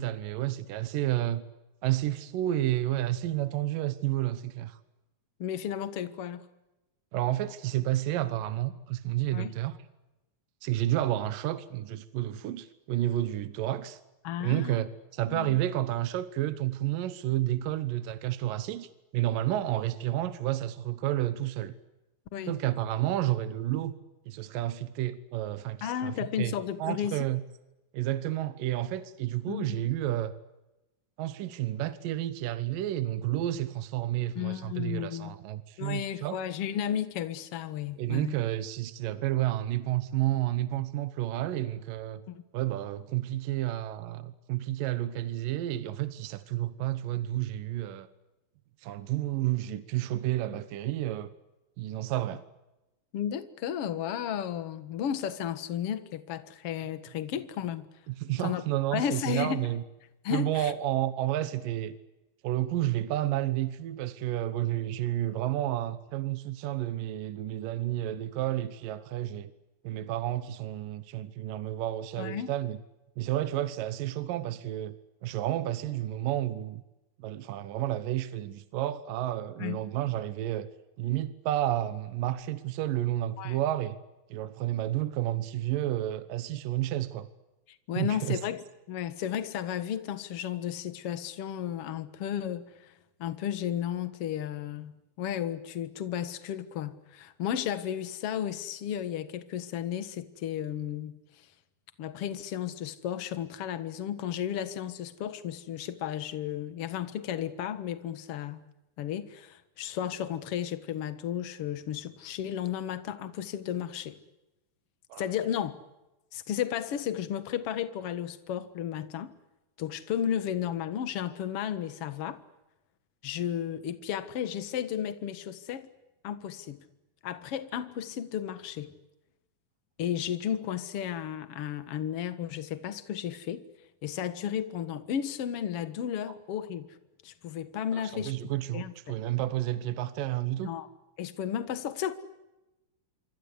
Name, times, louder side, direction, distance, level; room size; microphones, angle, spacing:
voice 1, 0.0-1.4 1.8-4.8 7.1-9.8 10.6-14.0 14.4-21.7 22.5-23.9 24.3-26.5 26.8-27.4 27.9-30.4 31.2-36.4 38.0-42.2 42.5-48.1 48.8-51.3 51.8-52.4 58.1-59.8 60.3-61.9 62.4-69.5 69.8-72.8 73.2-74.9 75.2-76.8 77.2-80.7 81.0-84.0 84.3-87.3 87.9-88.4 115.1-115.2 137.9-140.8, right 14 dB, 70° right, 2.6 m, -31 dB
voice 2, 5.4-6.4 9.3-9.5 14.2-14.9 15.3-15.6 22.3-22.6 25.8-27.3 29.5-29.9 34.4-35.3 35.8-38.4 42.3-42.4 53.1-57.9 58.4-58.6 58.9-59.7 60.2-60.7 72.2-72.5 79.6-79.8 83.4-83.6 87.9-92.9 93.2-101.2 102.0-108.6 109.0-114.2 115.2-115.8 116.3-119.3 119.8-122.4 123.2-125.9 126.2-126.8 127.2-128.9 130.0-133.6 134.0-137.0 137.2-139.2 140.6-140.9 141.2-142.1, left 9 dB, 50° left, 2.0 m, -33 dB
27.0 x 24.0 x 8.4 m
omnidirectional pair, 4.3 m